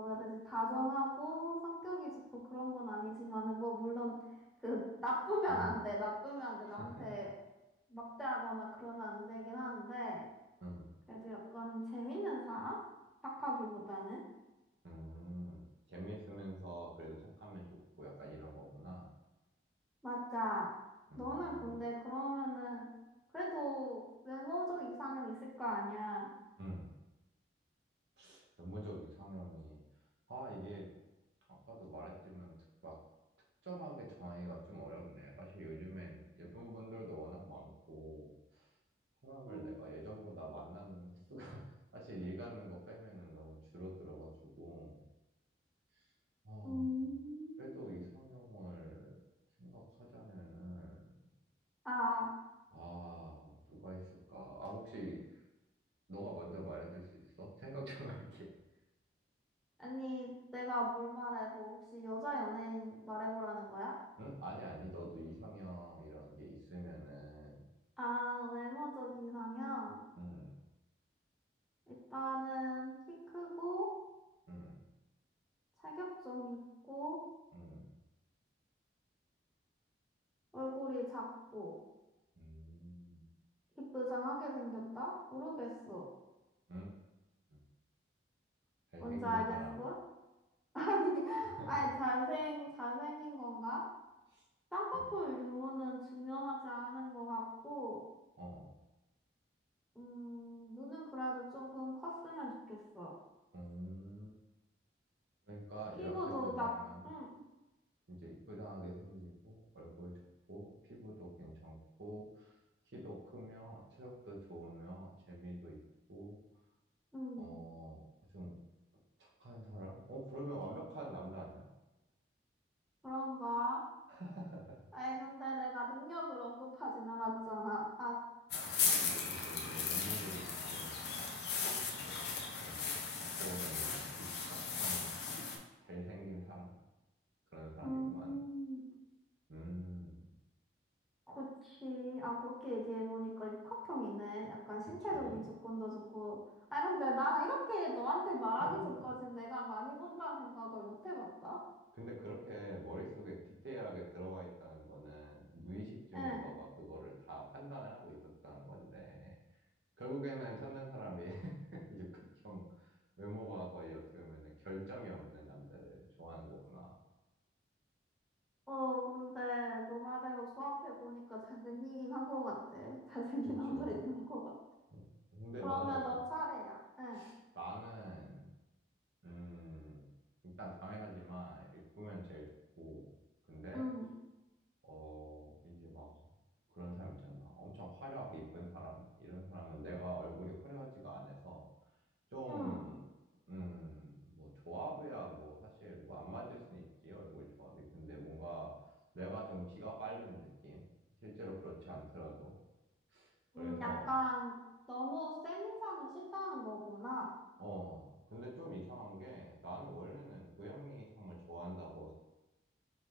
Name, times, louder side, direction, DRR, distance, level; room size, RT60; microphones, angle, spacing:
voice 1, 0.0-4.2 4.6-7.3 7.9-10.2 11.1-12.8 13.2-14.2 20.0-20.7 21.2-22.9 23.3-26.3 39.5-39.8 46.6-47.7 51.8-52.3 59.8-64.0 68.0-70.0 71.9-72.9 73.3-73.9 75.8-76.6 76.9-77.2 80.5-81.2 81.5-81.7 83.8-86.1 89.0-89.9 90.7-93.8 94.7-98.0 99.9-103.1 106.0-106.7 107.0-107.3 117.1-117.5 123.0-123.8 124.9-128.2 137.8-138.8 141.3-146.4 146.7-151.6 156.1-156.5 168.7-174.5 175.6-177.2 183.7-184.1 192.5-192.8 203.5-204.5 204.9-207.3, equal, ahead, -7 dB, 0.9 m, -39 dB
voice 2, 6.6-7.1 10.6-10.9 14.8-15.6 15.9-19.1 21.1-21.7 26.6-26.9 28.2-29.8 30.3-30.9 31.5-32.5 32.8-33.0 33.6-38.7 39.2-41.6 41.9-45.0 46.4-47.0 47.6-49.1 49.6-51.1 52.7-55.2 56.1-58.5 64.2-67.6 70.1-70.5 74.5-74.8 77.5-77.9 82.4-83.2 86.7-87.0 87.5-87.6 88.9-89.8 91.6-91.8 94.3-94.4 94.9-95.0 98.4-98.7 103.5-104.3 105.5-107.1 108.1-110.1 110.5-112.5 112.9-115.8 116.1-116.4 117.4-118.0 118.3-118.6 119.2-121.7 124.1-124.9 128.5-131.3 131.7-135.2 135.8-136.8 137.5-138.4 139.5-140.2 145.1-145.4 148.6-148.9 151.9-153.4 153.6-159.3 160.0-162.9 163.2-166.9 173.7-174.1 174.9-176.1 177.1-178.5 179.2-180.1 180.4-182.5 182.8-183.1 183.5-183.9 184.8-186.1 186.7-191.6 192.3-193.0 193.5-198.7 199.1-200.9 201.2-202.6 203.1-204.1 207.6-212.1, right 1 dB, 70° right, -2 dB, 0.9 m, -47 dB
sound 1, 128.5-135.6, left 5 dB, 60° left, 0.6 m, -37 dB
5.3 x 2.5 x 3.3 m, 1.0 s
head